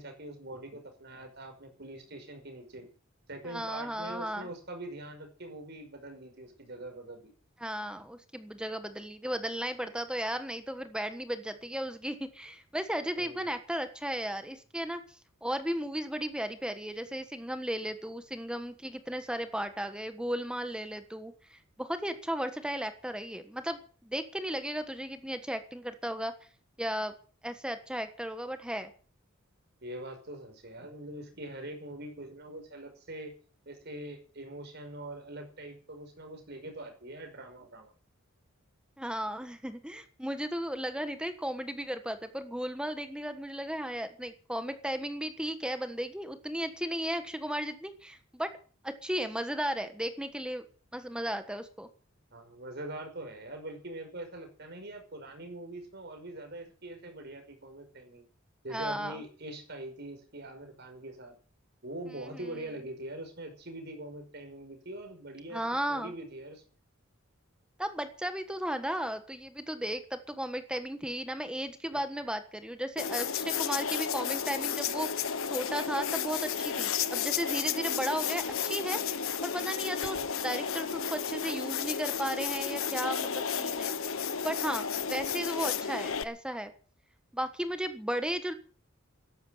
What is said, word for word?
जाके उस बॉडी को दफनाया था अपने पुलिस स्टेशन के नीचे। सेकंड हाँ पार्ट में हाँ उसने हाँ उसका भी ध्यान रख के वो भी बदल दी थी, उसकी जगह बदल दी। हाँ उसकी ब- जगह बदल ली थी, बदलना ही पड़ता तो यार, नहीं तो फिर बैंड नहीं बज जाती क्या उसकी। वैसे अजय देवगन हम्म। एक्टर अच्छा है यार, इसके ना और भी मूवीज बड़ी प्यारी प्यारी है, जैसे सिंघम ले ले तू, सिंघम के कितने सारे पार्ट आ गए, गोलमाल ले ले तू। बहुत ही अच्छा वर्सेटाइल एक्टर है ये, मतलब देख के नहीं लगेगा तुझे कितनी अच्छी एक्टिंग करता होगा या ऐसे अच्छा एक्टर होगा, बट है। ये बात तो सच है यार, मतलब इसकी हर एक मूवी कुछ ना कुछ अलग से जैसे इमोशन और अलग टाइप का कुछ ना कुछ लेके तो आती है यार, ड्रामा ड्रामा। हाँ मुझे तो लगा नहीं था कॉमेडी भी कर पाता है, पर गोलमाल देखने के बाद मुझे लगा हाँ यार, नहीं कॉमिक टाइमिंग भी ठीक है बंदे की, उतनी अच्छी नहीं है अक्षय कुमार जितनी, बट अच्छी है, मजेदार है देखने के लिए, मज, मजा आता है उसको। हाँ मजेदार तो है यार, बल्कि मेरे को ऐसा लगता है ना कि यार पुरानी मूवीज में और भी ज्यादा इसकी ऐसे बढ़िया थी कॉमिक टाइमिंग। जैसे अभी हाँ। इश्क आई थी इसकी आमिर खान के साथ, वो हम्म बहुत ही बढ़िया हम्म। लगी थी यार, उसमें अच्छी भी थी, कॉमिक टाइमिंग भी थी और बढ़िया सी स्टोरी हाँ भी थी यार उसमें। तब बच्चा भी तो था ना, तो ये भी तो देख, तब तो कॉमिक टाइमिंग थी ही ना, मैं एज के बाद में बात कर रही हूँ, जैसे अक्षय कुमार की भी कॉमिक टाइमिंग जब वो छोटा था तब बहुत अच्छी थी, अब जैसे धीरे धीरे बड़ा हो गया अच्छी है, पर पता नहीं या तो डायरेक्टर्स उसको अच्छे से यूज नहीं कर पा रहे हैं या क्या मतलब सीन है, बट हाँ वैसे तो वो अच्छा है, ऐसा है। बाकी मुझे बड़े जो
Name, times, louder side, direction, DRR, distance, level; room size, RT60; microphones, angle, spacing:
voice 1, 0.0-2.9 3.3-7.3 13.2-13.5 29.8-33.3 33.7-37.9 52.3-58.2 58.6-61.3 61.8-66.6 71.9-72.0, right 1 dB, 50° right, 5 dB, 5.5 m, -43 dB
voice 2, 3.4-4.5 7.6-26.3 26.8-27.1 27.4-28.9 39.0-48.5 48.8-50.6 50.9-51.9 58.7-59.2 62.3-62.4 65.5-66.1 67.8-83.9 84.4-86.7 87.3-88.5, equal, 5° right, 8 dB, 1.3 m, -35 dB
sound 1, 73.0-86.2, left 7 dB, 70° left, 1.0 m, -32 dB
13.5 x 11.5 x 7.8 m, 0.40 s
head